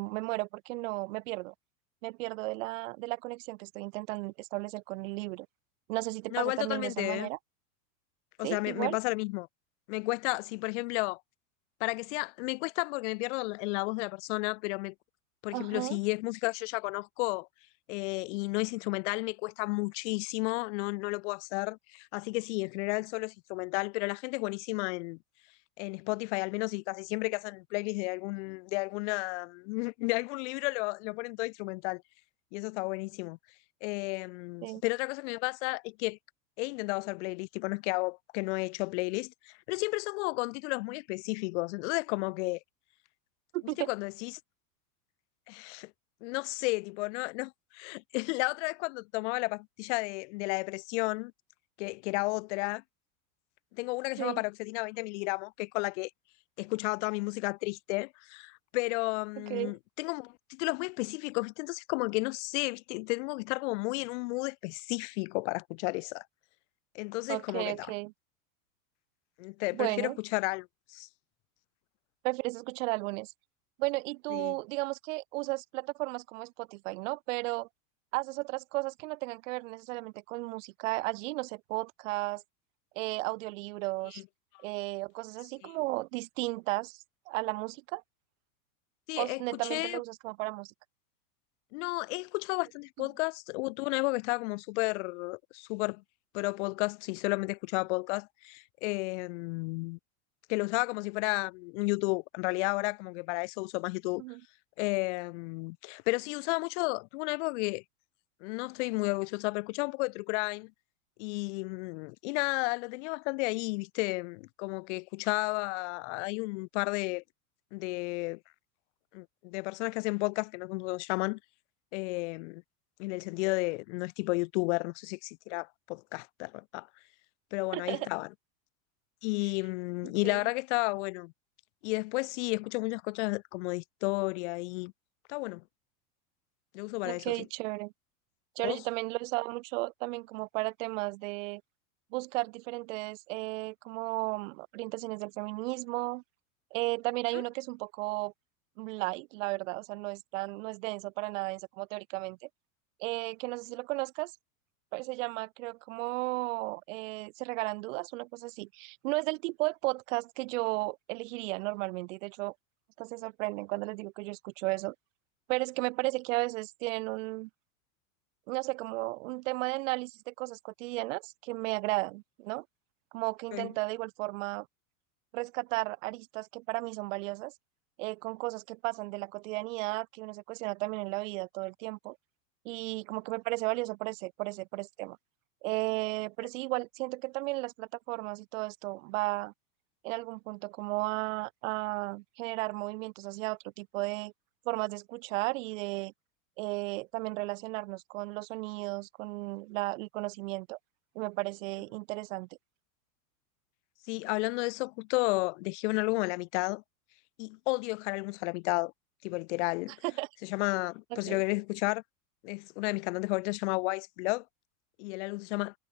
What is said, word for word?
me muero porque no, me pierdo, me pierdo de la, de la conexión que estoy intentando establecer con el libro. No sé si te No, pasa igual también de esa totalmente, ¿eh? manera, O sea, ¿sí? me, me Igual. pasa lo mismo. Me cuesta, si por ejemplo, para que sea, me cuesta porque me pierdo en la, en la voz de la persona, pero me, por ejemplo, Ajá, si es música que yo ya conozco eh, y no es instrumental, me cuesta muchísimo, no, no lo puedo hacer. Así que sí, en general solo es instrumental, pero la gente es buenísima en, en Spotify, al menos, y casi siempre que hacen playlist de algún, de alguna, de algún libro lo, lo ponen todo instrumental. Y eso está buenísimo. Eh, sí. pero otra cosa que me pasa es que he intentado hacer playlist, tipo, no es que hago, que no he hecho playlist, pero siempre son como con títulos muy específicos. Entonces, como que, ¿viste cuando decís, no sé, tipo, no, no. La otra vez cuando tomaba la pastilla de, de la depresión, que, que era otra, tengo una que se llama Sí, paroxetina veinte miligramos, que es con la que he escuchado toda mi música triste, pero ok. mm, tengo títulos muy específicos, ¿viste? Entonces como que no sé, ¿viste? Tengo que estar como muy en un mood específico para escuchar esa. Entonces Ok, como que ta, ok. te prefiero Bueno, escuchar algo. prefieres escuchar álbumes. Bueno, y Sí. tú, digamos que usas plataformas como Spotify, ¿no? Pero haces otras cosas que no tengan que ver necesariamente con música allí, no sé, podcast, eh, audiolibros, Sí, eh, o cosas así sí. como distintas a la música, Sí, o s- netamente escuché. lo usas como para música. No, he escuchado bastantes podcasts. Hubo- Tuve una época que estaba como súper, súper pro podcast y solamente escuchaba podcast. eh, que lo usaba como si fuera un YouTube. En realidad ahora como que para eso uso más YouTube. Ujú. Eh, pero sí, usaba mucho. Tuve una época que no estoy muy orgullosa, pero escuchaba un poco de True Crime. Y, y nada, lo tenía bastante ahí, ¿viste? Como que escuchaba. Hay un par de, de de personas que hacen podcast que no sé cómo se llaman, eh, en el sentido de, no es tipo youtuber, no sé si existirá podcaster, ¿verdad? Pero bueno, ahí estaban. Y, mm, y la verdad Sí. que estaba bueno. Y después sí, escucho muchas cosas como de historia y está bueno, lo uso para Ok, eso, sí. chévere. Chévere, yo ¿Vos? también lo he usado mucho también como para temas de buscar diferentes eh, como orientaciones del feminismo. Eh, también hay ¿Mm? uno que es un poco light, la verdad, o sea, no es tan, no es denso para nada denso como teóricamente, eh, que no sé si lo conozcas, pero se llama, creo, como eh, Se Regalan Dudas, una cosa así. No es del tipo de podcast que yo elegiría normalmente, y de hecho, hasta se sorprenden cuando les digo que yo escucho eso, pero es que me parece que a veces tienen un no sé, como un tema de análisis de cosas cotidianas que me agradan, ¿no? Como que Ok. intenta de igual forma rescatar aristas que para mí son valiosas, eh, con cosas que pasan de la cotidianidad, que uno se cuestiona también en la vida todo el tiempo, y como que me parece valioso por ese, por ese, por ese tema. Eh, pero sí, igual siento que también las plataformas y todo esto va en algún punto como a, a generar movimientos hacia otro tipo de formas de escuchar y de eh, también relacionarnos con los sonidos, con la, el conocimiento, y me parece interesante. Sí, hablando de eso, justo dejé un álbum a la mitad y odio dejar álbumes a la mitad, tipo literal. Se llama, por si lo Okay. querés escuchar, es una de mis cantantes favoritas, se llama Wise Blood y el álbum se llama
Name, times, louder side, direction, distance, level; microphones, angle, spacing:
voice 1, 0.0-1.5 2.0-5.5 5.9-7.4 8.4-9.0 15.5-16.0 34.6-34.8 43.5-43.9 54.2-54.4 59.5-59.8 67.3-68.1 69.7-70.2 72.2-73.3 73.8-77.7 78.1-82.4 83.0-84.2 84.6-87.0 87.3-88.0 89.2-90.7 93.0-93.1 104.2-104.4 127.7-128.1 130.0-130.4 137.0-137.9 138.6-141.6 142.1-146.2 146.7-148.3 148.8-152.4 153.0-154.3 154.9-162.5 163.0-164.9 165.5-167.5 168.5-172.6 173.1-174.7 175.3-177.5 178.0-182.2 182.7-185.2 185.6-189.5 190.0-194.3 194.7-196.1 196.6-200.8 201.2-202.5 210.0-210.3 211.1-211.4, right 23 dB, 60° right, 0.5 m, -34 dB
voice 2, 6.3-7.3 8.4-9.5 9.9-11.2 11.8-14.9 15.4-17.5 17.9-25.2 25.8-32.0 32.5-33.4 33.8-36.2 36.6-42.6 43.9-44.3 45.5-45.9 46.2-51.3 51.8-52.8 53.7-56.1 56.6-66.2 66.9-67.9 69.4-71.1 74.3-74.5 84.1-84.2 85.6-85.7 89.1-90.0 91.7-96.0 96.3-100.0 100.5-104.2 104.8-107.8 108.4-110.7 111.2-117.2 117.7-118.4 119.1-121.4 121.9-122.6 123.0-126.9 127.5-128.3 129.2-131.3 131.8-134.9 135.3-135.6 136.7-137.3 138.6-138.8 147.3-147.4 173.5-173.7 204.1-206.8 207.4-208.9 209.2-210.0 210.4-212.0 212.4-214.4 215.0-215.7, left 27 dB, 55° left, 0.5 m, -32 dB
hypercardioid pair, 115°, 44 cm